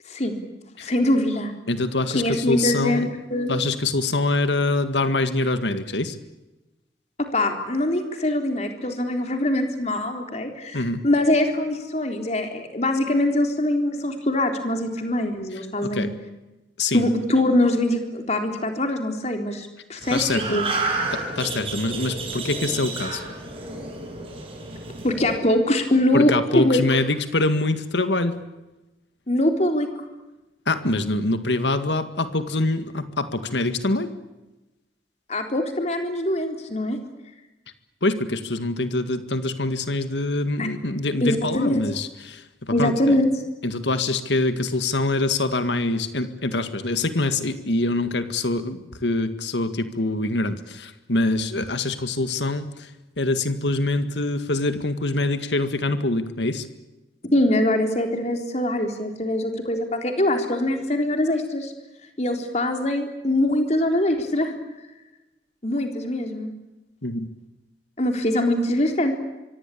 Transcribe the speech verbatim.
Sim, sem dúvida. Então tu achas que a Conheço muita solução, gente. tu achas que a solução era dar mais dinheiro aos médicos, é isso? Opá, não digo que seja o dinheiro, porque eles não ganham propriamente mal, ok? Uhum. Mas é as condições. É, basicamente, eles também são explorados como os enfermeiros. Eles Ok. fazem Sim, tu- turnos de vinte, pá, vinte e quatro horas, não sei, mas estás percebes? certa. Tipo, Tá- Estás certa, mas, mas porquê que esse é o caso? porque há poucos Porque há no poucos público. médicos para muito trabalho. No público. Ah, mas no, no privado há, há poucos, uni- há, há poucos médicos também. Há poucos também há menos doentes, não é? Pois, porque as pessoas não têm tanta- tantas condições de, de, de ir para lá, Exatamente. mas epá, pronto. Exatamente. Então tu achas que a, que a solução era só dar mais, en- entre aspas, eu sei que não é, e e eu não quero que sou, que, que sou tipo ignorante, mas eh, achas que a solução era simplesmente fazer com que os médicos queiram ficar no público, é isso? Sim, agora isso é através de salário, isso é através de outra coisa qualquer. Eu acho que eles nem recebem horas extras. E eles fazem muitas horas extra. Muitas mesmo. Uhum. É uma profissão muito desgastante.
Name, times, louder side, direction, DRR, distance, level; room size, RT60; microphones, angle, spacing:
voice 1, 0.8-1.5 2.1-3.6 7.2-16.1 16.9-20.6 25.0-26.8 29.3-29.9 35.3-37.0 40.6-40.7 41.2-41.8 42.7-43.3 57.3-61.7 62.2-64.5 65.6-66.5 68.0-69.1, left 1 dB, 40° left, 5 dB, 3.8 m, -23 dB
voice 2, 1.7-3.1 3.5-6.2 10.7-11.0 15.8-16.1 16.8-17.1 20.1-20.6 21.1-23.2 26.1-28.4 30.7-34.1 38.0-43.1 43.6-52.9 53.2-56.7 67.0-67.3, left 2 dB, 85° left, 10 dB, 1.9 m, -24 dB
sound 1, 20.0-25.4, right 3 dB, 30° right, 7.5 m, -30 dB
24.5 x 24.5 x 8.6 m, 1.0 s
head